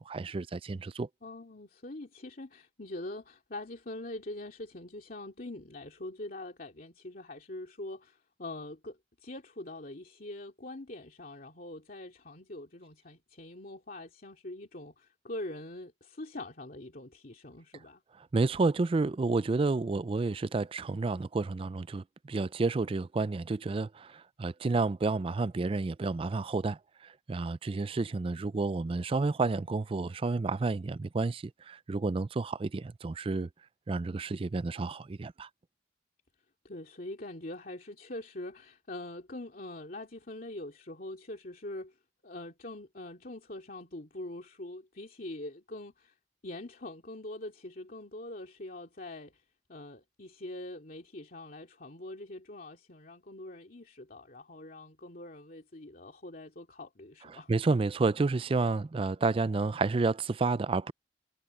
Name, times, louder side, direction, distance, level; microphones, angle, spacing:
voice 1, 0.1-1.1 18.3-33.5 33.9-35.5 57.5-60.9, right 3 dB, 30° right, 0.4 m, -30 dB
voice 2, 1.2-18.0 36.6-42.0 42.2-46.1 46.4-49.4 49.7-57.5, left 1 dB, 50° left, 2.6 m, -43 dB
head